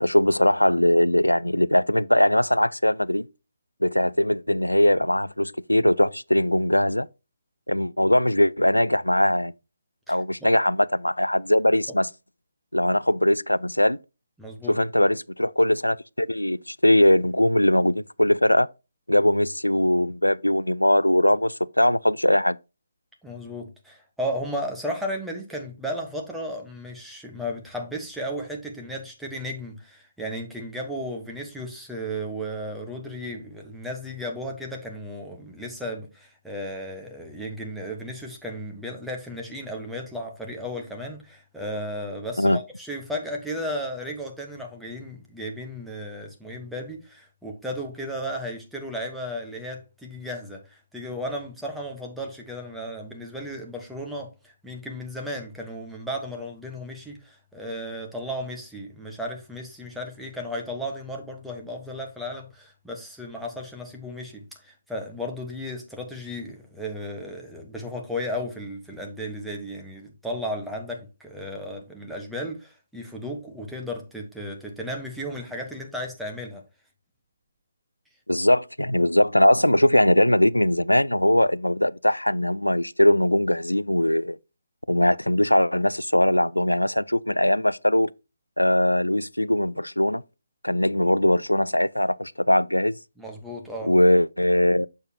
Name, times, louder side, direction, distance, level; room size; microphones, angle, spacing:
voice 1, 0.0-3.3 3.8-7.1 7.7-9.5 10.1-12.1 12.7-14.0 14.7-18.7 19.1-22.6 42.4-42.6 78.3-84.4 84.9-88.1 88.6-90.2 90.6-93.0 93.8-94.9, left 1 dB, 85° left, 0.3 m, -21 dB
voice 2, 10.1-10.5 14.4-14.8 23.2-76.6 93.2-93.9, equal, ahead, 1.1 m, -34 dB
6.8 x 6.6 x 2.8 m
figure-of-eight pair, 145°, 0 cm